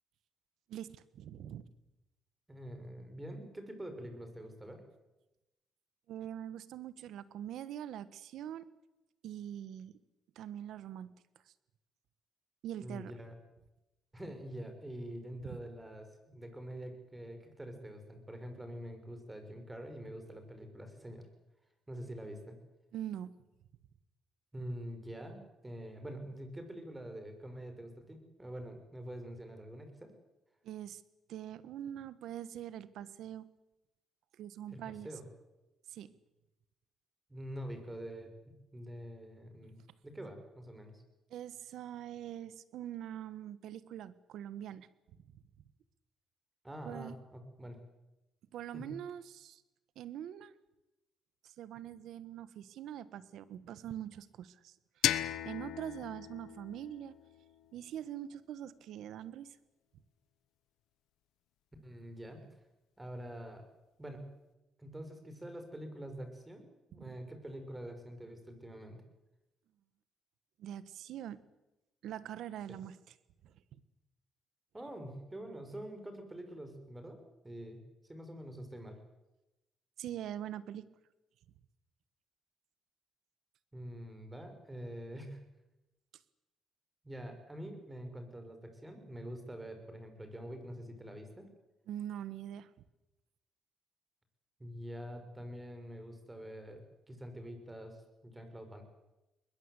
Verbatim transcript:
Listo. Eh, bien, ¿qué tipo de películas te gusta ver? Eh, me gusta mucho la comedia, la acción y también las románticas. Y el Mm, terror. ya, ya. Y dentro de las de comedia, ¿qué, qué actores te gustan? Por ejemplo, a mí me gusta Jim Carrey y me gusta la película Sí, señor. No sé si la viste. No. Mm, ya. Eh, bueno, ¿de ¿qué película de comedia te gusta a ti? O bueno, ¿me puedes mencionar alguna quizá? Este, una puede ser El Paseo, que son El varias. paseo. Sí. No ubico de, de, ¿de qué va, más o menos? Esa es una mm, película colombiana. Ah, Pues, ah, oh, bueno. por lo menos en una se van es de en una oficina de paseo y pasan muchas cosas. En otra se va es una familia y sí hacen muchas cosas que dan risa. Mm, ya. Ahora, bueno, entonces quizá las películas de acción. Eh, ¿qué película de acción te viste últimamente? De acción, La carrera de la Sí. muerte. Oh, qué bueno. Son cuatro películas, ¿verdad? Y sí, más o menos estoy mal. Sí, es buena película. Mm, va. eh, ya, a mí, me en cuanto a las de acción, me gusta ver, por ejemplo, John Wick, no sé si te la viste. No, ni idea. Ya también me gusta ver quizá antiguitas, Jean-Claude Van.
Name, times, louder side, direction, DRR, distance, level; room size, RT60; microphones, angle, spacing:
voice 1, 0.7-1.7 6.1-8.7 9.2-10.0 10.3-11.1 12.6-13.1 15.4-15.6 22.9-23.3 30.6-31.0 31.3-33.5 34.4-35.1 35.9-36.1 41.3-44.9 46.8-47.2 48.5-49.6 49.9-50.5 51.4-57.2 57.7-59.6 67.0-67.1 70.6-71.4 72.0-73.0 73.4-73.8 80.0-80.8 91.9-92.7, right 11 dB, 80° right, 16 dB, 1.4 m, -43 dB
voice 2, 2.5-4.8 12.8-13.3 14.1-21.2 21.9-22.6 24.5-30.1 34.7-35.3 37.3-39.8 40.0-41.0 46.6-47.8 48.7-48.9 61.8-62.5 63.0-63.6 64.0-64.3 64.8-69.0 72.7-72.8 74.7-77.2 77.4-77.8 78.1-79.0 83.7-85.4 87.0-91.5 94.6-98.8, equal, 15° right, 6 dB, 6.2 m, -46 dB
sound 1, 55.0-57.9, left 13 dB, 85° left, 1.1 m, -36 dB
22.0 x 21.0 x 8.3 m, 0.98 s
cardioid pair, 90°, 0 cm